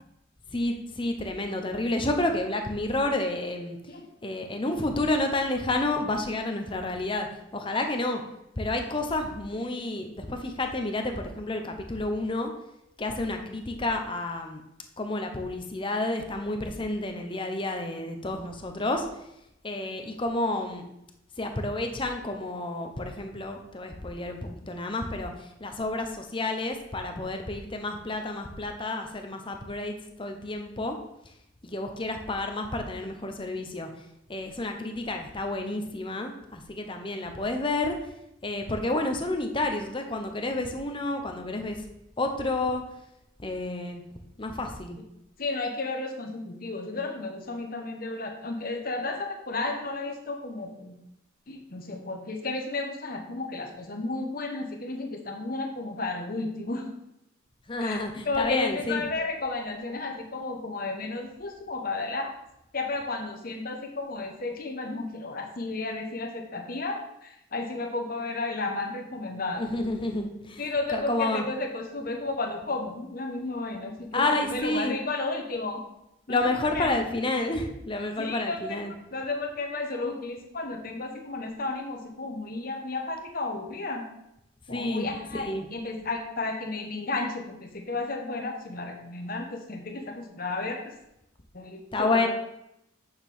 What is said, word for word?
Sí, sí, tremendo, terrible. Yo creo que Black Mirror eh, eh, en un futuro no tan lejano va a llegar a nuestra realidad. Ojalá que no, pero hay cosas muy... Después fíjate, mirate por ejemplo el capítulo uno que hace una crítica a cómo la publicidad está muy presente en el día a día de, de todos nosotros eh, y cómo se aprovechan como, por ejemplo, te voy a spoilear un poquito nada más, pero las obras sociales para poder pedirte más plata, más plata, hacer más upgrades todo el tiempo y que vos quieras pagar más para tener mejor servicio. Eh, es una crítica que está buenísima, así que también la podés ver, eh, porque bueno, son unitarios, entonces cuando querés ves uno, cuando querés ves otro, eh, más fácil. Sí, no hay que ver los consecutivos, eso es lo que me gusta a mí también de hablar, aunque de verdad esta temporada no la he visto como... No sé por qué, es que a mí sí me gusta dar como que las cosas muy buenas, así que me dicen que están muy buenas como para el último. Como que sí. Son recomendaciones así como, como de menos gusto, como para verla. Ya, pero cuando siento así como ese clima, no quiero ahora sí ver a ver si la expectativa, ahí sí me pongo a ver a la más recomendada. Sí, no sé por qué tengo ese costumbre, es como cuando como la misma vaina. Así que ay, me sí. Lo más rico a lo último. Lo mejor para el final, lo mejor sí, para el no final. Sé, no sé por qué me solo utilizo cuando tengo así como un estado ánimo así como muy, muy apática o aburrida. Sí, muy sí. Y empezar, para que me, me enganche, porque sé que va a ser buena, pues si me la recomiendan, pues gente que está acostumbrada a ver, pues... Está bueno.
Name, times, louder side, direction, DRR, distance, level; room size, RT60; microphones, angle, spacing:
voice 1, 0.5-3.8 4.2-7.3 7.5-8.2 8.6-12.5 13.0-14.6 15.0-19.1 19.6-20.8 21.4-25.3 25.6-31.0 31.6-33.9 34.3-38.0 38.4-41.8 42.2-42.8 43.4-44.0 44.4-45.0 57.7-59.0 69.6-70.6 70.9-71.4 74.1-75.0 76.3-78.9 84.7-85.1 85.3-85.7 91.9-92.3, left 2 dB, 25° left, 4 dB, 0.8 m, -30 dB
voice 2, 45.4-51.0 51.5-56.9 57.8-62.3 62.7-69.6 70.6-75.8 76.3-76.9 78.2-78.8 79.1-84.0 84.7-90.9 91.5-92.3, left 3 dB, 45° left, 3 dB, 1.1 m, -33 dB
8.7 x 6.7 x 3.6 m, 0.84 s
head